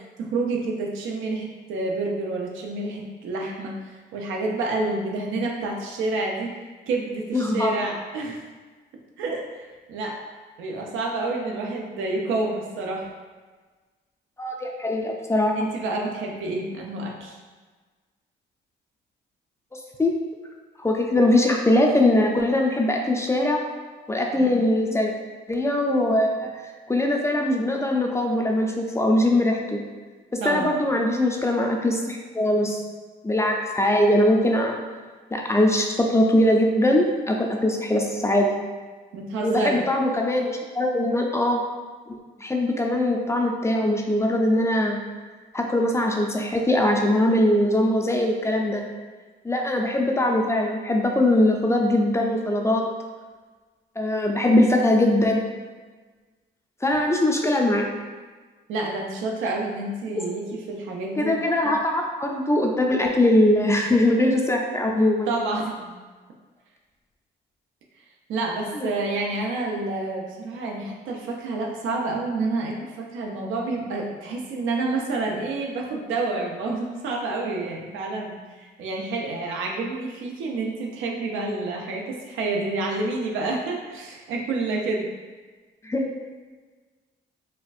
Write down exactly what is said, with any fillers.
تخرجي كده تشمي ريحة برجر والّا تشمي ريحة لحمة، والحاجات بقى المدهننة بتاعة الشارع دي، كبدة الشارع. لأ، بيبقى صعب أوي إن الواحد يقاوم الصراحة. آه، دي حقيقة بصراحة. أنتِ بقى بتحبي إيه، أنهو أكل؟ بُصّي، هو كده، كده ما فيش اختلاف إن كلنا بنحب أكل الشارع والأكل السريع، وكلنا فعلًا مش بنقدر نقاومه لمّا نشوفه أو نشم ريحته، بس أنا طبعًا. برضه ما عنديش مشكلة مع الأكل الصحي خالص، بالعكس عادي أنا ممكن أ لأ أعيش فترة طويلة جدًا آكل أكل صحي بس عادي، وباحب بتهزري! طعمه كمان مش مجرد إن أنا آه، باحب كمان الطعم بتاعه مش مجرد إن أنا هاكله مثلًا عشان صحتي أو عشان هاعمل نظام غذائي والكلام ده، لأ أنا باحب طعمه فعلًا، باحب آكل خضار جدًا وسلطات، آآ باحب الفاكهة جدًا. فأنا ما عنديش مشكلة معاه. لأ، ده أنتِ شاطرة أوي إن أنتِ ليكِ في الحاجات كده، دي. كده هاتعب برضه قدّام الأكل ال الغير صحي عمومًا. طبعًا. لأ، بس يعني أنا ال بصراحة يعني حتى الفاكهة لأ، صعب أوي إن أنا آكل فاكهة، الموضوع بيبقى تحسّي إن أنا مثلًا إيه، باخد دوا، الموضوع صعب أوي يعني فعلًا يعني حل عاجبني فيكِ إن أنتِ بتحبي بقى الحاجات الصحية دي، علّميني بقى آكل كده.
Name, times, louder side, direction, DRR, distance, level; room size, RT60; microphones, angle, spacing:
voice 1, 0.0-6.5 6.9-8.4 9.2-10.2 10.6-13.1 15.6-17.4 24.3-24.5 30.4-30.7 39.1-39.8 58.7-61.4 61.6-61.8 65.3-66.0 68.3-85.1, right 3 dB, 85° right, 0 dB, 0.6 m, -29 dB
voice 2, 7.3-7.8 14.4-15.5 19.7-20.1 20.8-23.6 24.1-25.1 25.5-26.6 26.9-29.8 30.4-32.8 33.2-34.8 35.3-38.5 39.4-41.6 42.4-45.0 45.5-48.8 49.4-52.8 54.0-55.4 56.8-57.9 60.1-60.3 61.2-65.3 68.7-68.9 85.8-86.1, left 1 dB, 15° left, 1 dB, 0.4 m, -21 dB
4.3 x 2.3 x 2.4 m, 1.4 s
cardioid pair, 90°, 20 cm